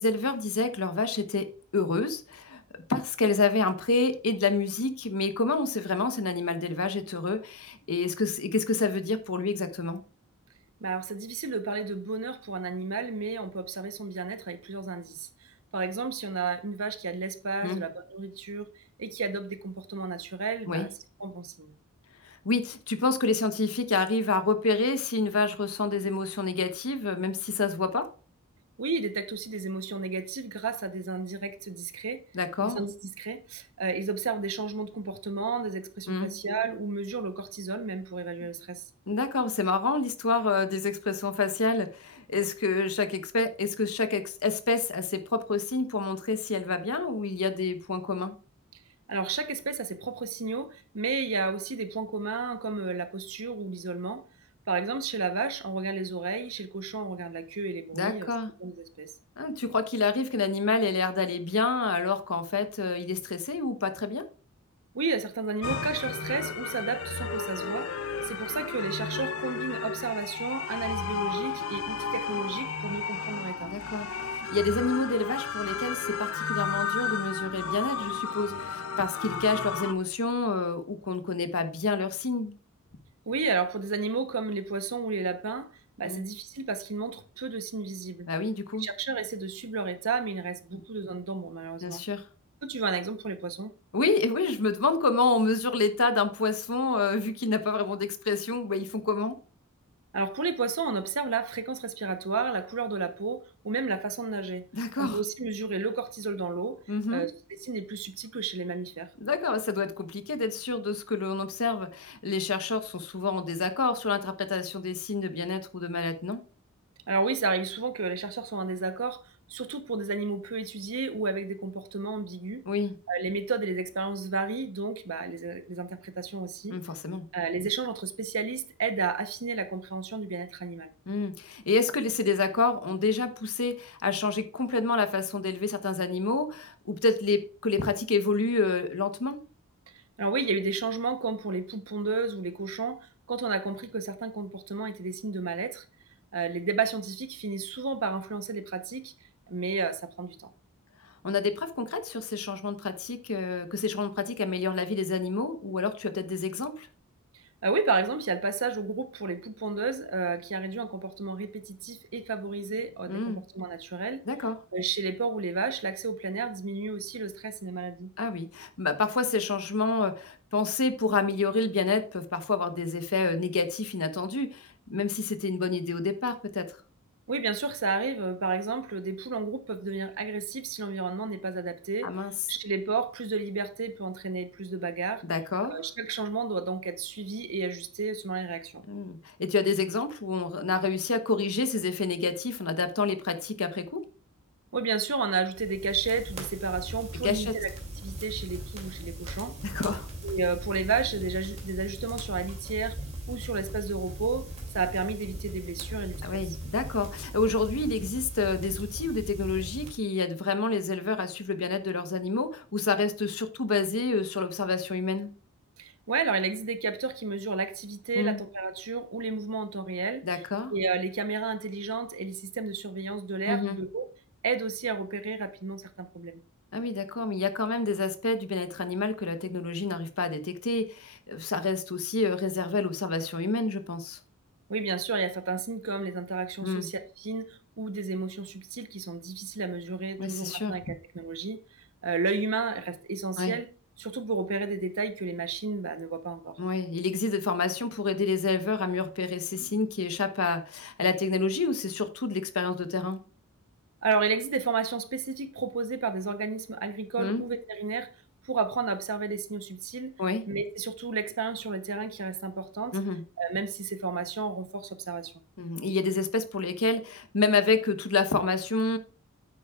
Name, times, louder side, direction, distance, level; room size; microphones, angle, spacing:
voice 1, 0.0-2.6 2.9-10.0 17.6-17.8 20.7-20.9 22.2-28.1 32.3-32.8 36.1-36.4 39.1-48.3 57.9-58.5 59.4-64.3 73.6-82.6 86.0-86.2 88.3-88.9 91.8-92.2 93.9-99.4 104.7-105.2 106.9-107.3 109.2-116.4 122.7-122.9 126.7-127.3 131.1-139.4 151.2-156.9 163.1-163.4 164.3-164.6 168.2-176.7 182.0-182.3 185.2-185.8 188.9-194.0 197.2-197.5 199.6-200.1 206.2-215.3 218.1-218.4 220.2-220.7 223.5-223.8 226.7-234.2 236.6-236.9 240.2-240.8 243.4-243.6 246.6-253.2 257.2-257.4 260.2-260.4 262.9-263.2 265.6-269.0, left 4 dB, 85° left, 1.1 m, -28 dB
voice 2, 10.8-15.3 15.7-18.7 19.0-20.9 21.2-21.7 28.8-32.2 32.6-38.8 49.1-54.2 54.7-58.3 58.6-59.1 64.9-67.9 68.2-73.7 83.3-85.7 86.0-88.3 88.8-92.0 92.6-93.7 100.1-104.6 105.0-106.8 107.1-107.3 107.6-109.1 117.1-119.2 119.5-122.6 123.1-126.8 127.3-130.9 140.2-145.8 146.3-149.1 149.5-150.5 157.6-164.2 164.7-168.1 177.3-182.1 182.5-185.2 185.6-188.8 194.7-197.7 198.0-199.6 200.2-203.0 203.3-204.5 204.7-206.4 215.8-220.3 220.7-224.0 224.4-226.4 234.7-241.6 242.0-243.7 244.0-246.5 254.0-258.1 258.4-260.1 260.5-263.0 263.4-265.3, right 4 dB, 75° right, 1.0 m, -31 dB
sound 1, 65.6-79.9, left 6 dB, 70° left, 0.6 m, -33 dB
sound 2, 195.6-209.9, right 1 dB, 30° right, 2.7 m, -39 dB
9.1 x 8.7 x 2.4 m
head